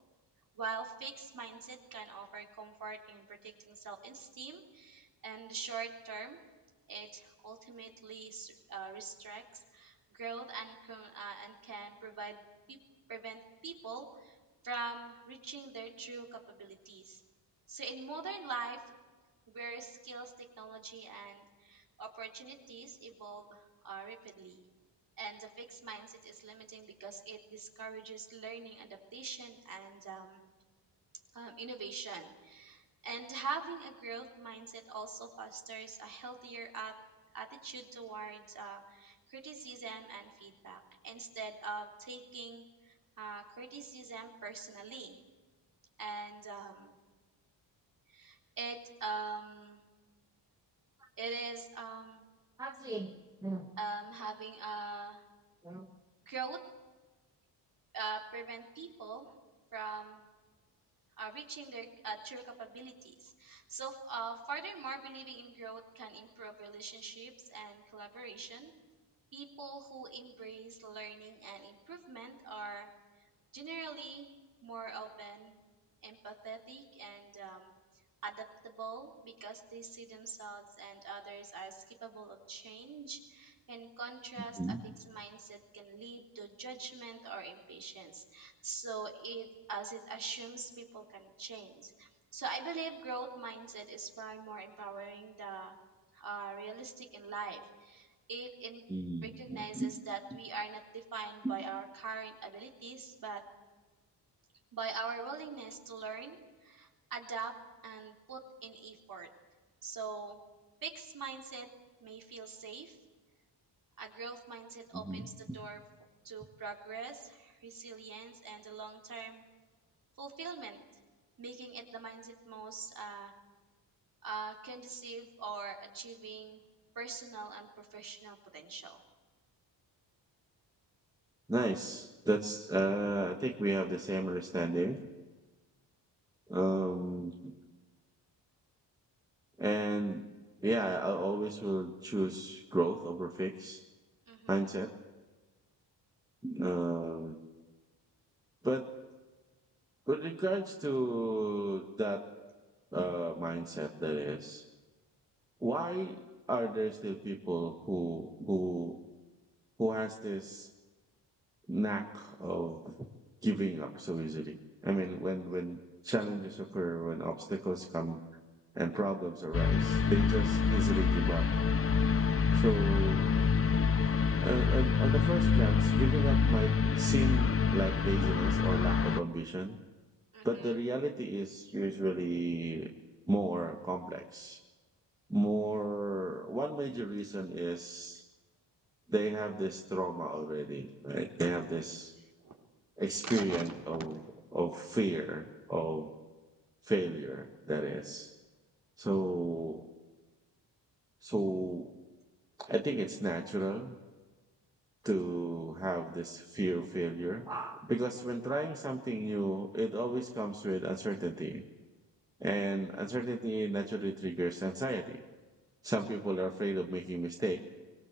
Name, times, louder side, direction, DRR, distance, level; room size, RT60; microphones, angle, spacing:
voice 1, 0.5-6.4 6.9-12.4 12.7-12.8 13.1-14.4 14.6-17.2 17.7-19.0 19.5-24.6 25.2-30.5 31.3-36.9 37.3-45.2 46.0-46.9 48.1-49.8 51.2-52.2 53.8-55.2 56.2-56.6 57.9-59.3 59.7-60.2 61.2-68.7 69.3-72.9 73.5-74.3 74.6-75.6 76.0-77.7 78.2-84.6 85.0-95.7 96.1-98.8 99.2-103.4 104.7-107.6 107.8-109.3 109.8-110.4 110.8-111.7 112.0-113.0 114.0-115.8 116.2-119.4 120.2-120.8 121.4-123.3 124.2-126.6 127.0-129.0 144.3-144.7 180.3-180.8 192.4-192.6 193.3-193.6, right 4 dB, 50° right, 1 dB, 3.8 m, -44 dB
voice 2, 52.6-53.1 53.4-53.7 55.6-55.9 84.6-84.8 98.9-99.9 101.4-101.6 114.9-115.3 131.5-135.0 136.5-137.5 139.6-140.2 140.6-143.8 144.5-144.9 146.4-147.4 148.6-148.9 150.1-152.2 152.9-154.6 155.6-159.0 159.8-160.7 161.7-162.9 163.4-165.8 166.0-168.2 168.7-171.4 172.5-173.3 174.4-179.8 180.4-182.9 183.3-184.6 185.3-188.2 189.1-192.1 193.0-194.2 194.5-196.1 196.8-198.3 199.0-199.8 201.2-201.9 202.6-203.9 205.0-211.6 212.4-215.2 215.8-217.6, right 1 dB, 10° right, 2 dB, 1.7 m, -34 dB
sound 1, 169.5-179.2, left 5 dB, 30° left, 0.8 m, -27 dB
24.5 x 22.0 x 8.2 m, 1.3 s
wide cardioid pair, 135°, 44 cm